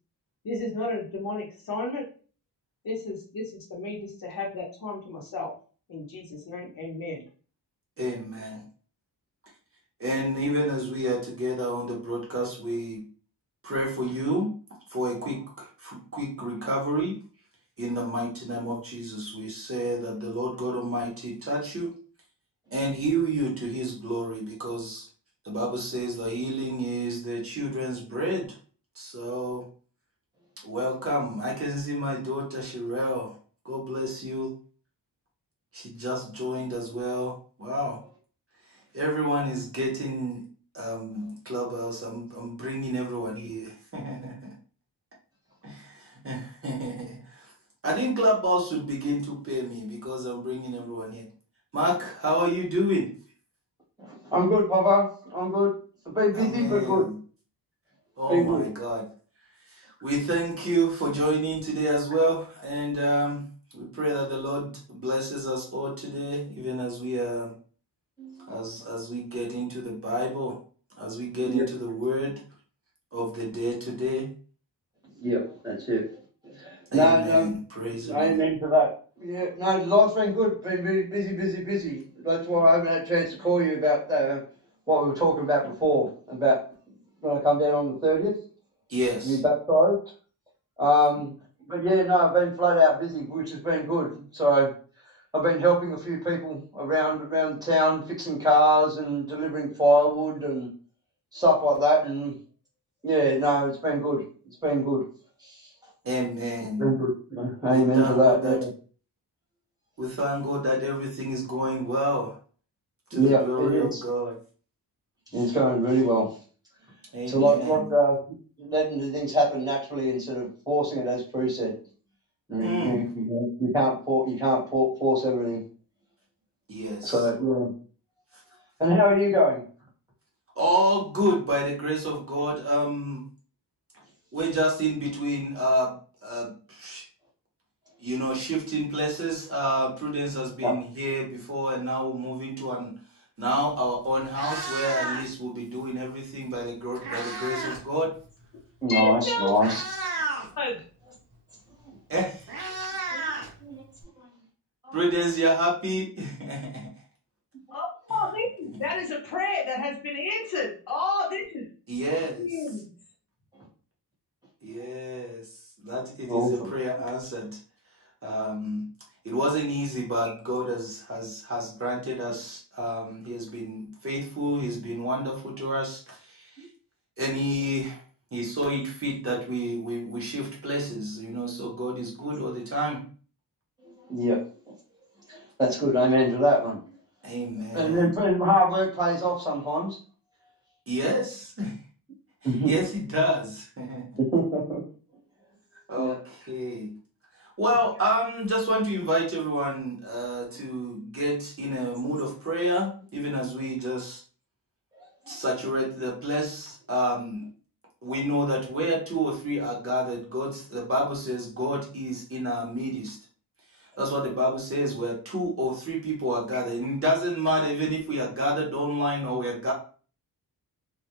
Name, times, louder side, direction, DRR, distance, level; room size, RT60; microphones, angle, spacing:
voice 1, 0.4-2.1 2.8-5.5 5.9-7.2 148.9-149.5 150.6-150.8 157.7-161.7 162.4-162.9, left 3 dB, 60° left, -1 dB, 0.8 m, -31 dB
voice 2, 8.0-8.7 10.0-13.0 13.6-14.5 14.9-17.2 17.8-21.9 22.7-25.1 25.4-28.6 29.0-29.7 30.6-33.3 33.6-34.5 35.7-37.3 37.6-38.0 38.9-40.4 40.7-44.5 45.6-47.5 47.8-51.3 51.7-53.1 56.3-57.1 58.2-59.0 60.0-63.5 63.7-67.5 68.5-70.6 71.0-72.4 73.1-74.3 76.9-78.4 88.9-89.4 106.0-106.9 107.7-108.6 110.0-112.3 113.1-114.4 117.1-117.9 122.6-123.0 126.7-127.2 130.6-133.2 134.3-135.9 136.2-137.0 138.0-142.9 143.4-148.1 152.1-152.5 154.9-156.9 161.9-162.4 164.6-165.4 165.8-167.6 168.2-168.9 169.2-176.2 177.2-178.0 178.3-183.0 187.2-188.1 190.9-191.8 192.4-194.1 195.9-196.9 197.6-204.2 205.3-207.5 208.0-213.2 214.0-219.7, equal, 35° right, -2 dB, 0.7 m, -29 dB
voice 3, 54.1-55.7 56.1-57.0 58.3-58.6 68.2-68.3 71.4-71.6 75.2-76.1 76.4-77.5 78.0-78.9 79.2-84.4 84.9-86.6 87.2-88.4 89.2-90.0 90.8-91.3 91.7-94.7 95.3-100.7 101.3-102.3 103.0-104.2 104.6-105.0 106.8-108.7 113.1-114.0 115.3-116.3 117.3-118.2 118.6-121.7 122.5-125.6 127.0-127.7 128.8-129.6 140.6-140.7 148.8-149.8 153.1-153.2 153.6-153.8 154.9-155.0 166.3-166.7 184.1-184.4 185.3-186.8 187.7-189.9 192.4-192.7 194.2-194.8 196.0-196.2 205.3-205.4, equal, 10° right, -5 dB, 0.9 m, -23 dB
Meow, 143.7-143.8 144.2-145.5 146.5-147.9 148.1-148.4 149.1-149.2 149.5-150.5 151.8-151.9 152.1-154.0, right 3 dB, 75° right, 0.7 m, -32 dB
2.2 x 2.1 x 2.8 m, 0.38 s
wide cardioid pair, 155°, 39 cm